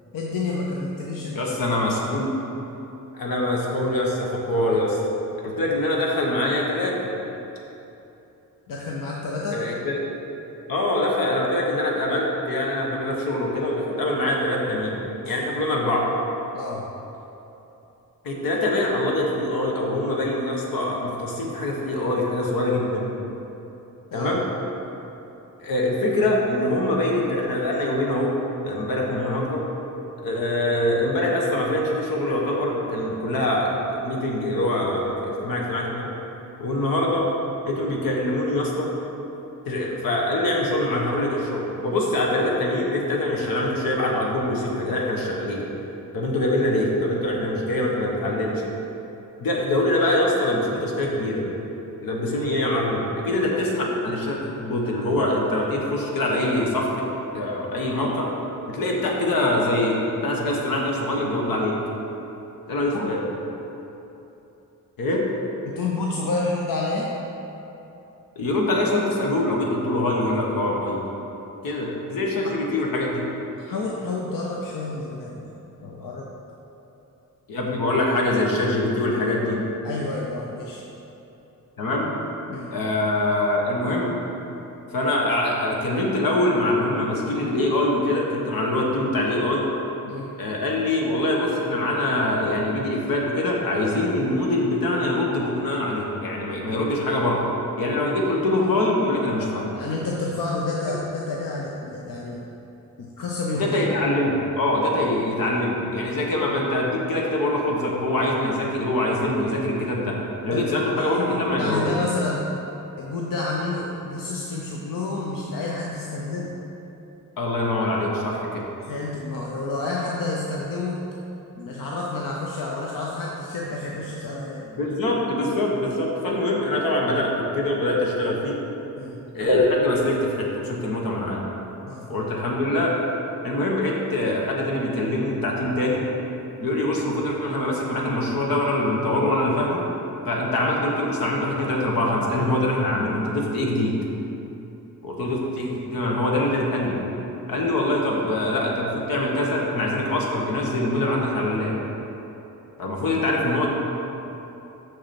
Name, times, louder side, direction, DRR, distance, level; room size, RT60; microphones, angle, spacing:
voice 1, 0.1-1.5 8.7-9.6 15.2-15.3 16.5-16.9 24.1-24.4 62.9-63.1 65.6-67.1 73.6-75.5 75.8-76.3 79.8-80.8 82.5-82.7 90.0-90.3 99.7-102.4 103.0-103.7 110.5-112.4 113.0-116.6 118.8-121.0 121.5-124.6 129.0-129.2 131.9-132.1, left 3 dB, 70° left, -3 dB, 0.7 m, -29 dB
voice 2, 1.3-2.3 3.1-5.0 5.4-7.1 9.5-10.0 10.7-15.0 15.3-16.1 18.2-23.1 24.1-24.4 25.6-28.3 28.6-29.6 30.2-36.1 36.6-37.3 37.6-38.9 39.6-45.7 46.1-48.6 49.4-51.4 52.0-57.0 57.3-58.3 58.7-61.8 62.7-63.2 65.0-65.2 68.4-71.0 71.6-73.3 77.5-79.6 81.8-82.1 82.7-84.2 84.9-89.7 90.4-97.4 97.8-99.7 103.5-110.2 110.4-111.8 117.4-118.6 124.7-128.6 129.3-131.5 132.1-132.9 133.4-136.1 136.6-139.8 140.3-143.9 145.0-147.0 147.5-151.8 152.8-153.7, left 1 dB, 85° left, -1 dB, 1.2 m, -24 dB
6.2 x 5.9 x 4.3 m, 3.0 s
cardioid pair, 90°, 34 cm